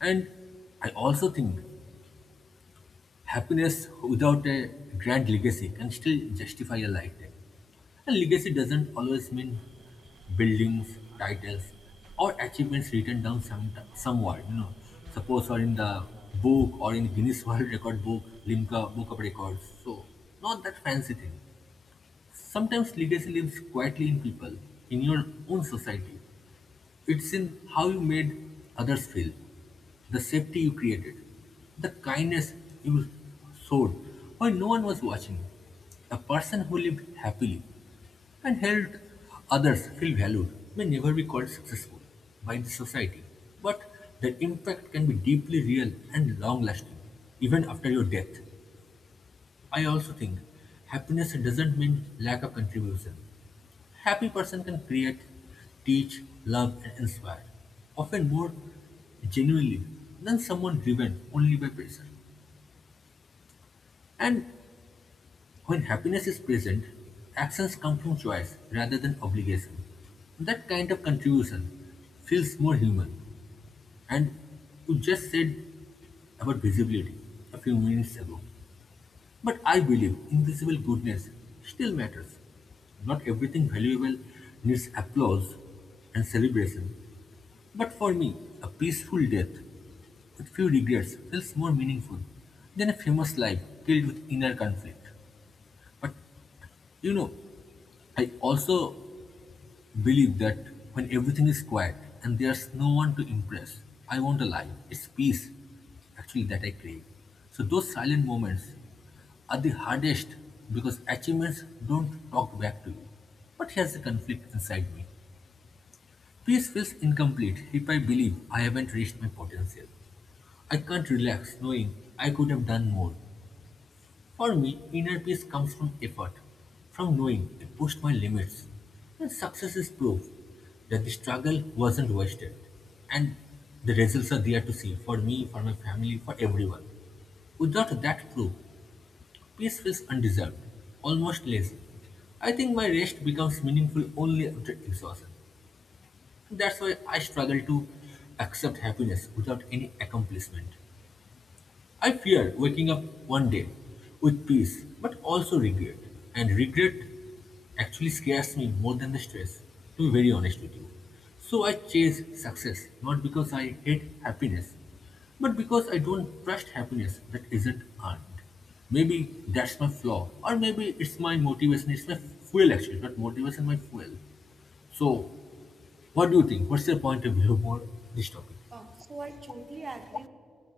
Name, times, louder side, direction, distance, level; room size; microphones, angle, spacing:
voice 1, 0.8-1.6 3.3-7.3 8.1-9.6 10.3-10.9 11.2-11.6 12.2-14.7 15.1-16.1 16.3-19.6 19.8-20.1 20.4-21.4 22.5-24.6 24.9-26.2 27.1-28.4 28.8-29.3 30.1-31.1 31.8-32.5 32.8-33.1 33.6-34.0 34.4-35.5 36.1-37.6 38.4-39.0 39.3-42.0 42.4-43.2 43.6-43.9 44.2-47.0 47.4-48.3 49.7-50.4 50.9-53.2 53.9-55.2 55.5-57.4 58.0-58.6 59.2-59.9 60.2-62.0 64.2-64.5 65.6-66.9 67.3-69.8 70.4-71.7 72.2-73.2 74.1-74.4 74.9-75.6 76.4-77.2 77.5-78.4 79.4-81.2 81.6-82.3 83.0-85.5 86.1-86.9 87.7-89.5 90.4-92.3 92.8-94.9 96.0-96.1 97.0-97.3 98.2-99.0 99.9-100.6 100.9-102.0 102.2-103.8 104.1-105.5 106.2-107.0 107.5-108.7 109.5-110.3 110.7-113.1 113.6-115.0 116.5-119.9 120.7-121.9 122.2-123.2 124.4-126.3 126.9-127.5 127.8-128.6 129.2-130.2 130.9-132.5 133.1-133.4 133.8-136.8 137.6-138.5 139.6-140.6 141.0-141.8 142.4-145.2 146.5-150.7 152.0-153.7 154.2-156.0 156.3-157.0 157.8-159.5 160.0-160.9 161.4-164.7 165.4-168.4 168.9-172.2 172.5-174.2 174.9-175.3 176.1-177.9 178.1-178.4, left 5 dB, 55° left, 0.3 m, -28 dB
sound 1, 9.5-20.1, right 5 dB, 70° right, 0.8 m, -54 dB
voice 2, 178.7-180.3, right 3 dB, 40° right, 1.3 m, -41 dB
19.0 x 9.1 x 6.4 m
cardioid pair, 75°, 0 cm